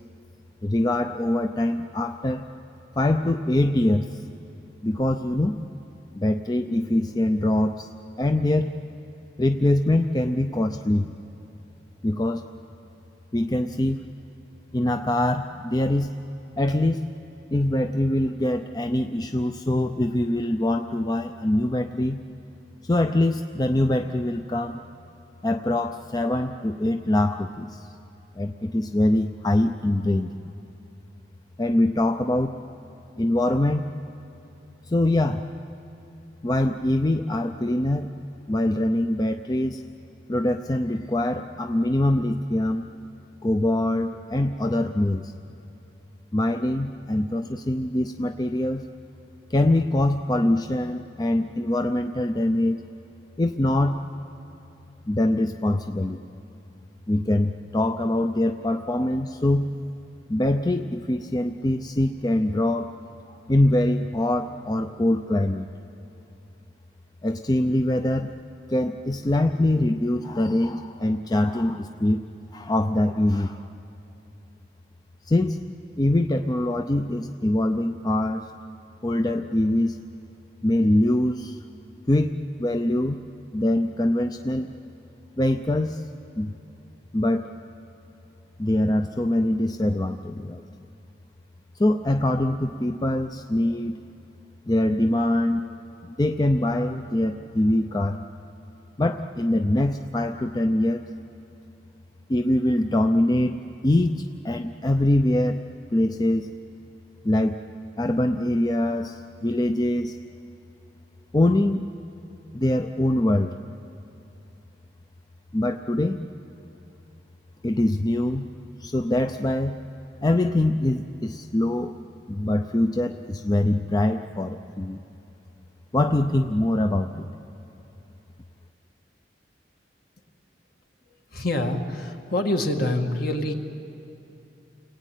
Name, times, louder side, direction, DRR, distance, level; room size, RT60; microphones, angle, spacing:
voice 1, 0.6-2.4 3.0-4.2 4.8-5.6 6.2-7.9 8.2-8.7 9.4-11.1 12.0-12.4 13.3-14.0 14.7-16.1 16.6-17.1 17.5-22.2 22.9-24.8 25.4-27.9 28.4-30.4 31.6-32.6 33.2-33.9 34.9-35.5 36.4-38.2 38.5-39.8 40.3-42.9 43.4-45.3 46.3-48.8 49.5-52.8 53.4-54.0 55.1-56.2 57.1-59.7 60.3-62.9 63.5-65.8 67.2-68.3 68.7-72.2 72.5-73.6 75.3-78.5 79.0-80.0 80.6-81.6 82.1-83.2 83.5-84.7 85.4-86.0 86.4-86.5 87.1-87.5 88.6-90.6 91.8-94.0 94.7-95.6 96.0-98.2 99.0-101.0 102.3-103.6 103.8-105.6 105.9-106.5 107.2-107.6 108.0-110.2 111.3-112.0 112.5-113.6 115.5-116.3 117.6-118.5 118.8-119.8 120.2-121.9 122.3-125.0 125.9-127.3, left 1 dB, 25° left, 6 dB, 0.6 m, -23 dB
voice 2, 131.3-133.5, left 1 dB, 60° left, 3 dB, 2.0 m, -26 dB
29.5 x 20.5 x 9.1 m, 2.8 s
head